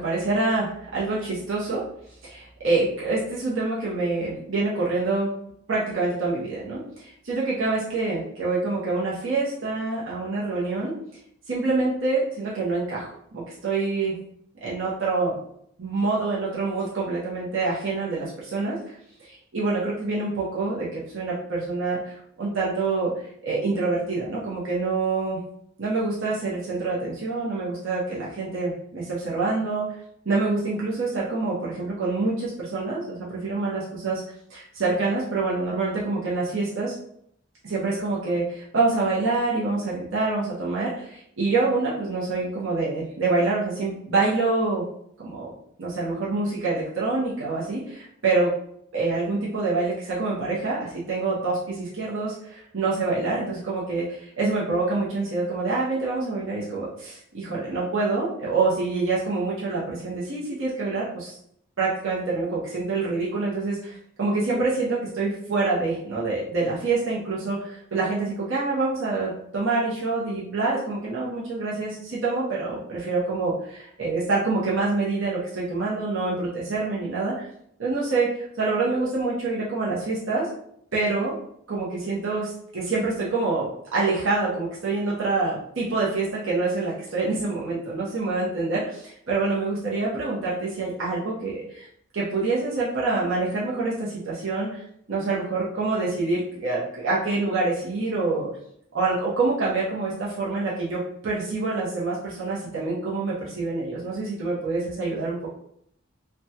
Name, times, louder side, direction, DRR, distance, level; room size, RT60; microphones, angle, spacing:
voice 1, 0.0-1.8 2.2-5.3 5.7-10.9 11.5-14.1 14.6-15.3 15.8-18.8 19.2-25.4 25.8-29.9 30.2-34.2 34.5-36.9 37.6-44.8 45.2-45.5 45.8-48.5 48.9-61.4 61.8-77.5 77.8-80.5 80.9-81.4 81.7-91.9 92.1-94.8 95.1-98.5 98.9-105.5, right 3 dB, 65° right, -6 dB, 0.8 m, -26 dB
3.3 x 2.2 x 2.8 m, 0.70 s
head